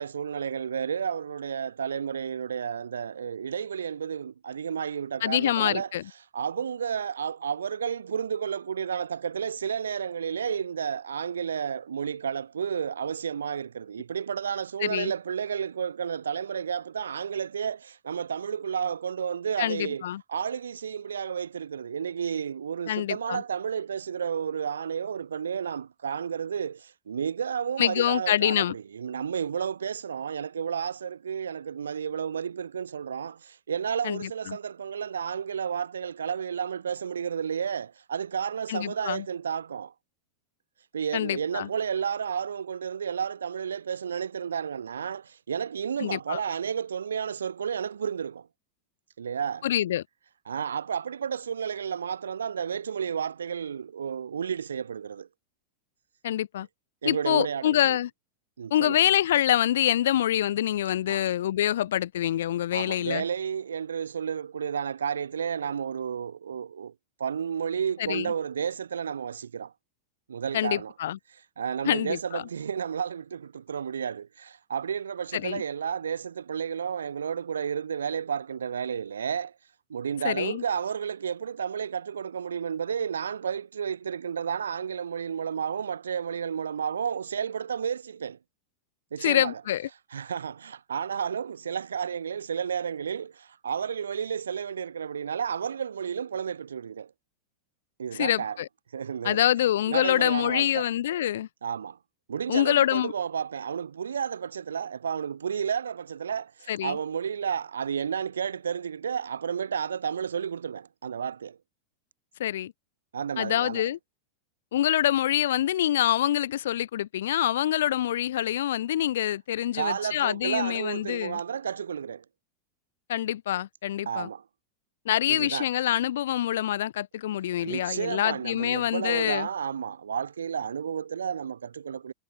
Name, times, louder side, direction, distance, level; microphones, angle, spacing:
voice 1, 0.0-5.9 6.3-20.0 20.3-39.9 40.9-48.5 49.2-49.7 50.5-55.3 57.0-58.0 58.6-59.1 61.1-61.3 62.7-66.9 67.2-69.7 70.3-70.9 71.6-79.5 79.9-88.4 89.1-89.6 90.1-97.1 98.0-98.6 98.9-99.4 99.9-100.9 101.6-102.0 102.3-111.6 113.1-113.9 119.7-122.2 124.1-124.4 125.3-125.7 127.6-132.1, right 7 dB, 70° right, 0.7 m, -31 dB
voice 2, 5.2-6.0 14.8-15.1 19.6-20.2 22.9-23.4 27.8-28.7 34.0-34.6 38.7-39.2 41.1-41.7 46.0-46.4 49.6-50.0 56.2-56.7 57.0-58.1 58.7-63.2 68.0-68.3 70.5-71.2 71.9-72.4 75.3-75.6 80.2-80.6 89.2-89.9 98.1-98.7 99.2-101.5 102.5-103.1 106.7-107.0 112.4-112.7 113.4-114.0 114.7-121.4 123.1-124.3 125.0-129.5, left 11 dB, 60° left, 0.8 m, -26 dB
figure-of-eight pair, 90°, 0 cm